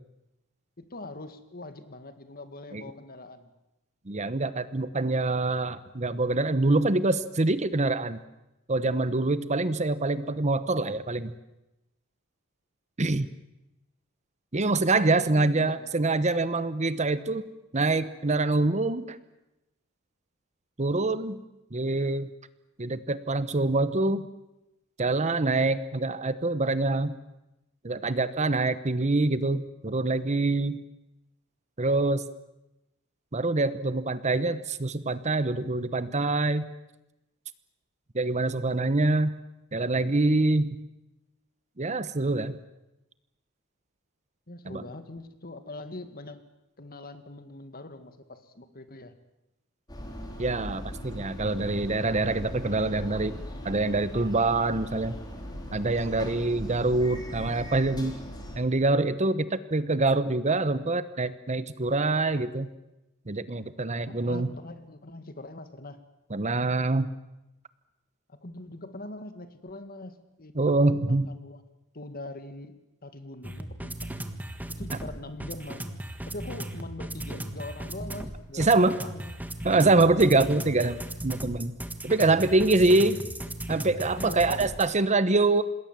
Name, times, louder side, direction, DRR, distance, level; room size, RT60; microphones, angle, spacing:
voice 1, 0.8-3.5 14.5-15.9 44.5-46.4 46.8-49.1 64.1-66.0 68.3-71.6 71.9-72.8 73.0-74.1 74.7-75.8 76.3-79.3 84.2-84.7, left 2 dB, 45° left, 9 dB, 2.1 m, -43 dB
voice 2, 4.1-8.2 8.7-11.3 13.0-13.3 14.5-17.4 17.7-19.2 20.8-21.4 21.7-22.3 22.8-24.2 25.0-27.1 27.8-30.8 31.8-32.2 33.3-36.7 38.1-39.3 39.7-40.8 41.8-42.6 44.7-44.8 50.4-55.2 55.7-58.2 58.6-62.7 63.3-64.5 66.3-67.1 70.6-71.3 78.5-79.0 79.6-81.7 82.0-83.2 83.7-85.6, right 2 dB, 35° right, 14 dB, 1.0 m, -25 dB
sound 1, 49.9-58.6, equal, 20° left, 4.4 m, -39 dB
sound 2, 73.4-84.9, right 1 dB, 10° right, 1.6 m, -37 dB
27.0 x 20.5 x 7.6 m, 0.92 s
head